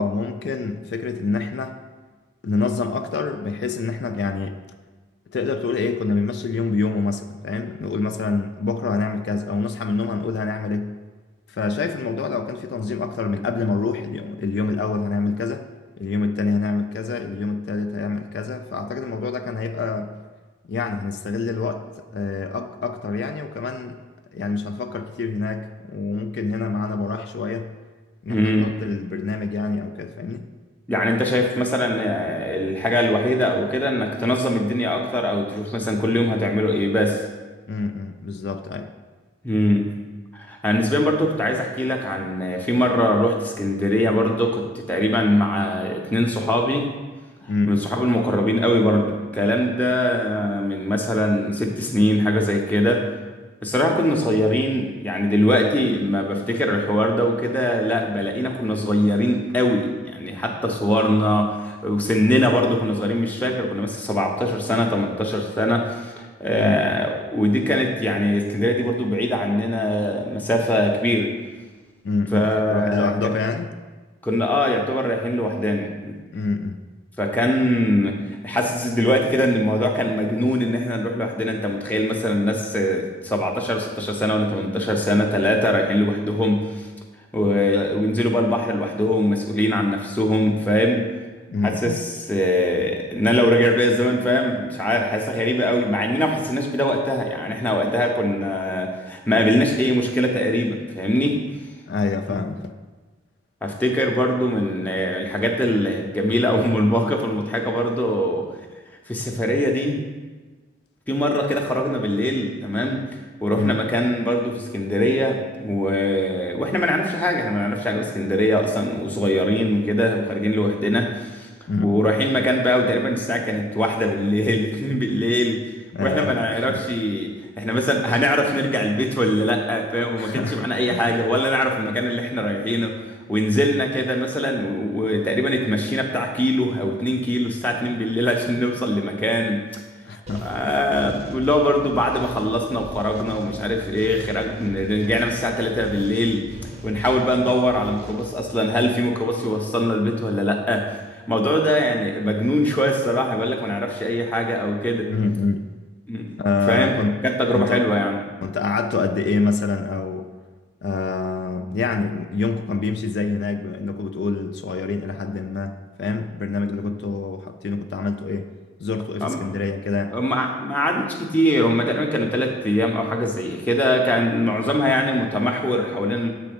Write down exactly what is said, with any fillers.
ممكن فكرة إن إحنا ننظم أكتر، بحيث إن إحنا يعني تقدر تقول إيه، كنا بنمشي اليوم بيومه مثلا، فاهم؟ نقول مثلا بكرة هنعمل كذا، أو نصحى من النوم هنقول هنعمل إيه. فشايف الموضوع لو كان في تنظيم أكتر من قبل ما نروح اليوم اليوم الأول هنعمل كذا، اليوم التاني هنعمل كذا، اليوم التالت هيعمل كذا، فأعتقد الموضوع ده كان هيبقى يعني هنستغل الوقت آه، أك- أكتر يعني. وكمان يعني مش هنفكر كتير هناك، وممكن هنا معانا براح شوية إن إحنا نحط امم البرنامج يعني أو كده، فاهمني؟ يعني انت شايف مثلا آه، الحاجه الوحيده او كده انك تنظم الدنيا اكتر، او تشوف مثلا كل يوم هتعملوا ايه بس. امم بالظبط، أيوة. امم انا نسبيا برضو كنت عايز احكي لك عن في مره رحت اسكندريه، برضو كنت تقريبا مع اتنين صحابي من صحابي امم المقربين قوي، برضو الكلام ده من مثلا ست سنين حاجه زي كده. الصراحه كنا صغيرين، يعني دلوقتي ما بفتكر الحوار ده وكده لا بلاقينا كنا صغيرين قوي، يعني حتى صورنا وسننا برضو كنا صغيرين، مش فاكر كنا مثلا سبعتاشر سنه تمنتاشر سنه. امم آه ودي كانت يعني اسكندريه دي برضو بعيده عننا مسافه كبيره. امم رايحين لوحدكم فكنا يعني؟ اه يعتبر رايحين لوحدنا. امم فكان حاسس دلوقتي كده ان الموضوع كان مجنون ان احنا نروح لوحدنا. انت متخيل مثلا الناس سبعتاشر ستاشر سنه ولا تمنتاشر سنه، ثلاثه رايحين لوحدهم و- وينزلوا بقى البحر لوحدهم مسؤولين عن نفسهم، فاهم؟ امم حاسس آه، ان انا لو راجع بيا الزمن، فاهم؟ مش عارف، حاسسها غريبه قوي، مع اننا ما حسيناش بده وقتها. يعني احنا وقتها كنا ما قابلناش اي مشكله تقريبا، فاهمني؟ ايوه فاهم. افتكر برضو من آه، الحاجات الجميله او من المواقف المضحكه برضو في السفريه دي. في مرة كده خرجنا بالليل، تمام، ورحنا امم مكان برضو في اسكندرية و... واحنا ما نعرفش حاجة، احنا ما نعرفش حاجة في اسكندرية اصلا وصغيرين وكده وخارجين لوحدنا، امم ورايحين مكان بقى، وتقريبا الساعة كانت واحدة بالليل اتنين بالليل، واحنا ما ايوه. نعرفش احنا مثلا هنعرف نرجع البيت ولا لا، فاهم؟ وما كانش معانا اي حاجة ولا نعرف المكان اللي احنا رايحينه. ونزلنا كده مثلا وتقريبا اتمشينا بتاع كيلو او اتنين كيلو الساعة اتنين بالليل عشان نوصل لمكان. آه واللي هو برضه بعد ما خلصنا وخرجنا ومش عارف ايه، خرجنا رجعنا من الساعة تلاتة بالليل، ونحاول بقى ندور على ميكروباص، اصلا هل في ميكروباص يوصلنا البيت ولا لا. الموضوع ده يعني مجنون شوية الصراحة، يقول لك ما نعرفش اي حاجة او كده. امم م. آه فاهم؟ كنت كانت تجربة كنت حلوة يعني. كنت قعدتوا قد ايه مثلا، او آه يعني يومكم كان بيمشي ازاي هناك، بما انكم بتقول صغيرين الى حد ما، فاهم؟ البرنامج اللي كنتوا حاطينه كنت عملتوا ايه، زرتوا ايه في أم- اسكندرية كده؟ ما ما عدتش كتير، هم تقريبا كانوا ثلاث ايام او حاجة زي كده، كان معظمها يعني متمحور حوالين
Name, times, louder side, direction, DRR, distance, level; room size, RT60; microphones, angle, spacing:
voice 1, 0.0-1.8 2.4-4.6 5.3-10.9 11.5-15.6 16.0-20.1 20.6-24.0 24.3-27.7 28.2-30.5 37.7-38.9 47.5-47.8 66.5-67.0 72.0-73.7 76.3-76.8 91.5-92.0 101.9-102.7 113.5-113.7 121.7-121.9 125.9-126.3 126.7-126.8 130.2-131.1 140.0-140.5 155.0-155.7 156.4-157.2 157.5-157.8 158.4-160.3 160.8-165.7 166.0-168.5 168.8-170.1, left 4 dB, 60° left, 8 dB, 0.3 m, -26 dB
voice 2, 28.3-28.7 30.9-37.2 39.4-39.9 40.3-46.9 47.7-53.1 53.6-71.4 72.3-73.3 74.2-76.2 77.2-86.9 87.3-91.1 91.6-101.4 102.3-102.4 103.6-108.5 109.1-110.0 111.1-113.0 113.4-121.5 121.8-125.7 126.0-139.6 140.4-146.5 146.8-155.1 156.1-156.3 156.7-156.9 157.2-158.2 169.2-169.4 170.1-176.3, left 1 dB, 10° left, 0 dB, 0.6 m, -22 dB
sound 1, 140.3-149.1, equal, 35° right, 0.7 m, -38 dB
7.8 x 3.4 x 5.1 m, 1.3 s
head